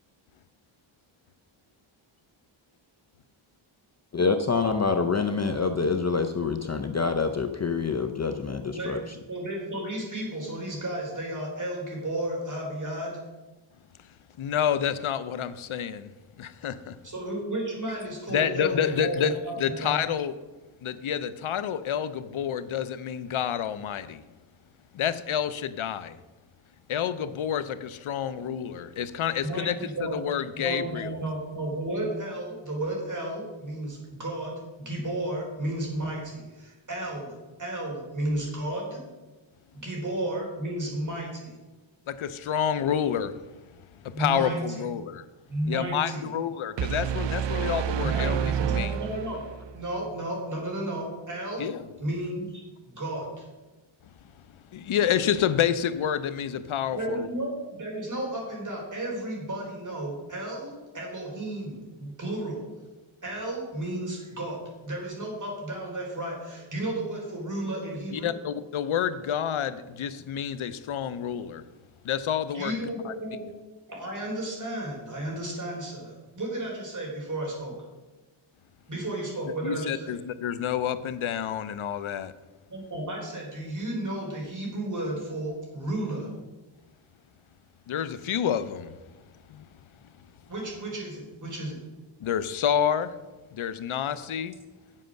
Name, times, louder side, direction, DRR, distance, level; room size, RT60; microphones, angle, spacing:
voice 1, 4.1-9.0, left 4 dB, 35° left, 6 dB, 0.6 m, -26 dB
voice 2, 8.6-9.0 9.3-13.2 17.0-20.0 29.4-30.2 30.5-39.0 39.7-41.6 44.1-44.6 45.5-46.3 48.0-49.4 49.7-51.7 52.0-53.5 56.9-62.7 63.2-68.3 72.5-73.4 73.9-77.8 78.9-80.2 82.7-86.3 90.5-91.8, right 1 dB, 40° right, -2 dB, 4.1 m, -33 dB
voice 3, 14.4-16.1 16.4-17.0 18.3-19.3 19.6-20.3 20.8-24.2 24.9-26.2 26.9-31.2 42.1-43.4 44.0-45.2 45.6-48.9 51.6-51.8 54.7-57.3 68.1-71.6 72.0-72.8 73.0-73.1 79.6-82.3 87.9-88.9 89.5-89.6 92.2-93.1 93.5-94.6, left 9 dB, 80° left, 14 dB, 0.7 m, -28 dB
sound 1, 46.8-49.8, right 9 dB, 60° right, 0.5 m, -28 dB
8.9 x 7.5 x 6.5 m, 1.2 s
wide cardioid pair, 125°, 49 cm